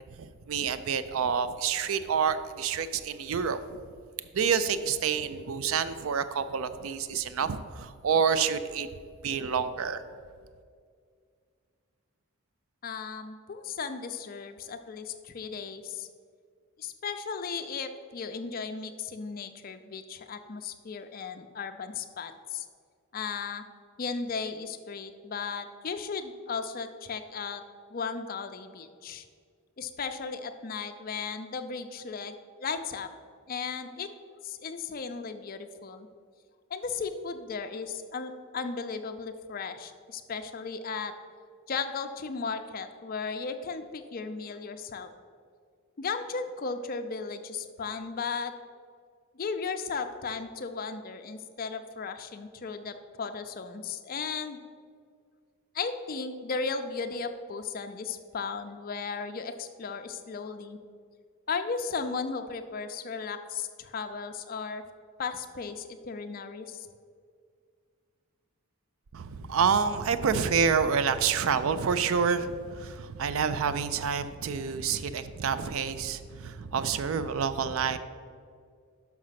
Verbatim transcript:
me a bit of street art districts in Europe. Do you think staying in Busan for a couple of days is enough, or should it be longer? Um, Busan deserves at least three days, especially if you enjoy mixing nature, beach atmosphere, and urban spots. Uh, Hyundai is great, but you should also check out Guangali Beach, especially at night when the bridge light, lights up, and it's insanely beautiful. And the seafood there is un- unbelievably fresh, especially at Jagalchi Market, where you can pick your meal yourself. Gamcheon Culture Village is fun, but give yourself time to wander instead of rushing through the photo zones. And I think the real beauty of Busan is found where you explore slowly. Are you someone who prefers relaxed travels or fast paced itineraries? Um, I prefer relaxed travel for sure. I love having time to sit at cafes, observe local life,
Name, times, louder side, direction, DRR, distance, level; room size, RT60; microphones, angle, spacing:
voice 1, 0.2-3.8 4.3-8.9 9.2-10.0 69.1-78.0, right 6 dB, 70° right, 13 dB, 0.4 m, -28 dB
voice 2, 12.8-16.1 16.8-22.7 23.1-23.7 24.0-27.6 27.9-29.2 29.8-33.1 33.5-34.1 34.4-36.1 36.7-41.1 41.7-45.1 46.0-48.5 49.3-54.6 55.7-60.8 61.5-64.8 65.2-66.9, left 5 dB, 40° left, 7 dB, 0.4 m, -35 dB
6.3 x 5.9 x 5.7 m, 2.1 s
head